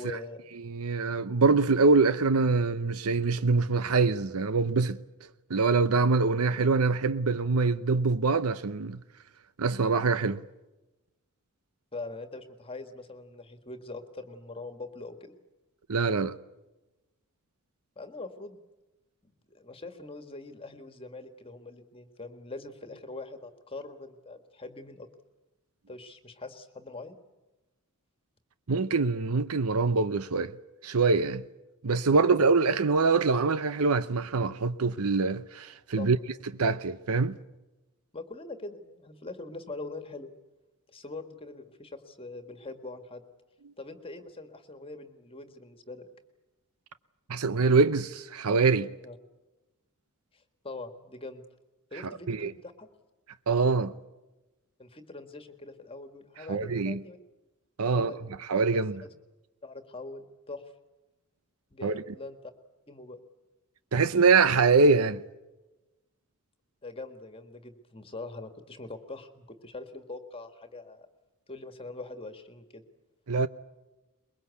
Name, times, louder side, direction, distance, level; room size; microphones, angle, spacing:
voice 1, 0.0-0.5 11.9-15.3 18.0-18.6 19.2-25.1 25.9-27.2 36.0-36.2 38.1-40.3 40.9-43.2 43.8-46.1 49.0-49.2 50.3-51.4 51.9-52.9 54.8-57.2 57.8-58.4 58.7-59.0 59.6-60.6 61.7-62.5 62.9-63.2 66.8-71.1 71.5-72.8, left 2 dB, 25° left, 1.7 m, -43 dB
voice 2, 0.7-5.0 5.5-9.0 9.6-10.4 15.9-16.4 28.7-30.5 30.8-31.4 31.8-36.2 36.6-37.3 47.3-48.9 52.3-52.5 53.5-53.9 56.5-57.0 57.8-58.1 58.5-59.0 61.8-62.0 63.9-65.2 73.3-73.5, right 4 dB, 80° right, 0.7 m, -24 dB
23.0 x 22.0 x 8.3 m
head